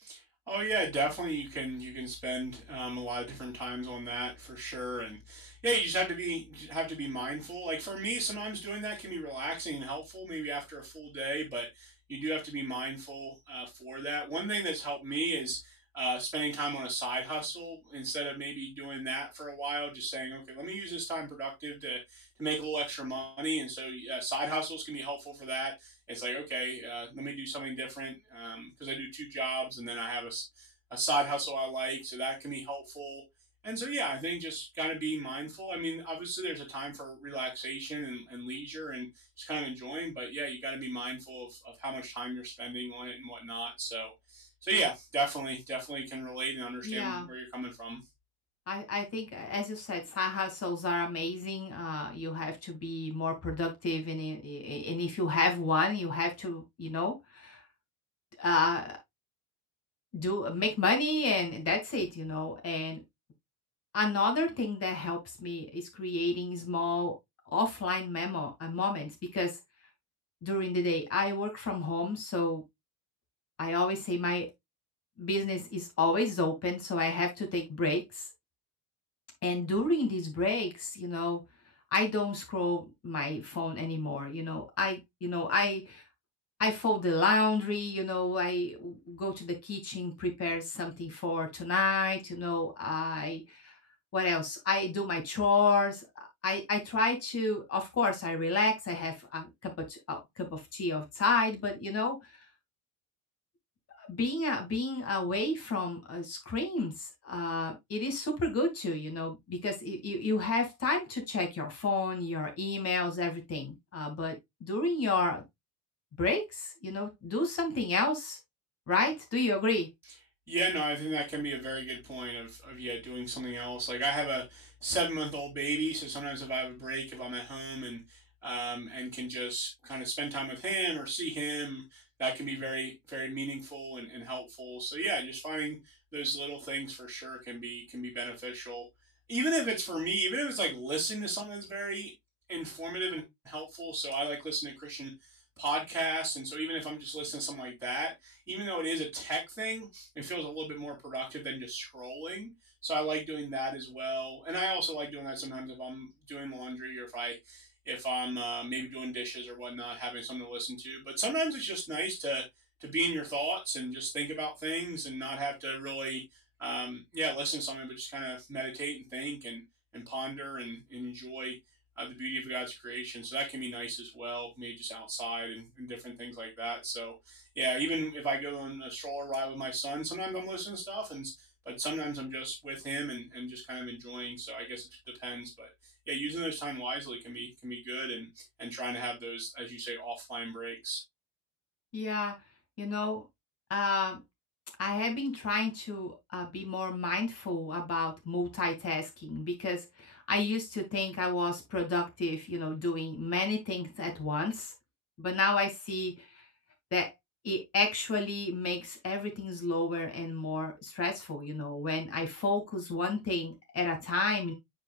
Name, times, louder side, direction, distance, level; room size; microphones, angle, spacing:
voice 1, 0.1-33.2 33.6-48.0 120.5-138.8 139.3-142.1 142.5-145.1 145.6-152.5 152.8-162.4 162.8-166.2 166.6-169.6 169.9-171.5 172.0-181.3 181.6-184.9 185.2-185.7 186.1-191.0, right 2 dB, 5° right, 3.2 m, -35 dB
voice 2, 46.8-47.3 48.7-57.6 58.4-59.0 60.1-63.0 63.9-67.1 67.5-69.6 70.4-72.6 73.6-74.5 75.2-78.3 79.4-81.4 81.9-86.0 86.6-93.7 94.1-96.0 96.4-102.2 103.9-115.4 116.2-118.4 118.9-119.9 191.9-192.3 192.8-193.2 193.7-194.2 194.8-204.7 205.2-206.4 206.9-207.1 207.4-214.5, left 3 dB, 40° left, 2.4 m, -31 dB
8.8 x 5.0 x 2.4 m
cardioid pair, 130°, 38 cm